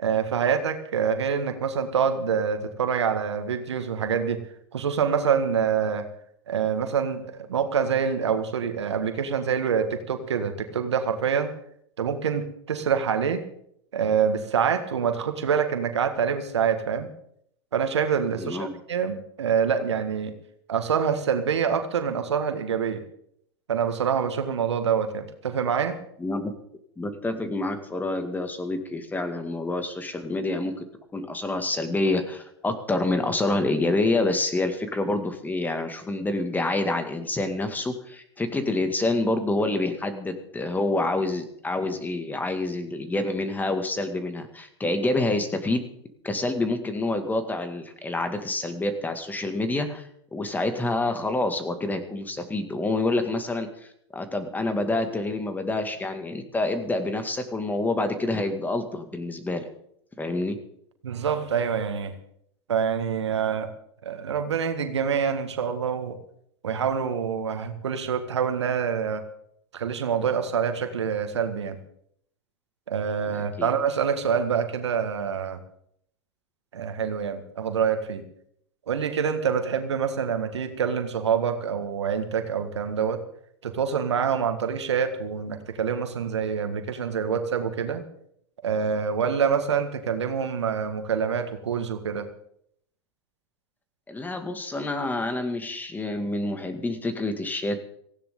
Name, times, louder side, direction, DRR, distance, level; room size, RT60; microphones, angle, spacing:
voice 1, 0.0-4.4 4.7-6.0 6.5-11.5 12.0-13.4 13.9-17.1 17.7-20.3 20.7-23.0 23.7-26.0 61.0-62.1 62.7-63.7 64.1-66.2 66.6-69.2 69.7-71.8 72.9-75.6 76.7-78.2 78.9-83.2 83.6-88.0 88.6-92.3, right 7 dB, 80° right, 7 dB, 1.9 m, -26 dB
voice 2, 18.4-18.7 26.2-26.5 27.0-30.8 31.1-45.8 46.2-59.7 60.2-60.6 73.3-73.7 94.1-97.8, left 2 dB, 10° left, 7 dB, 2.2 m, -27 dB
18.0 x 16.0 x 3.9 m, 0.71 s
hypercardioid pair, 95°, 14 cm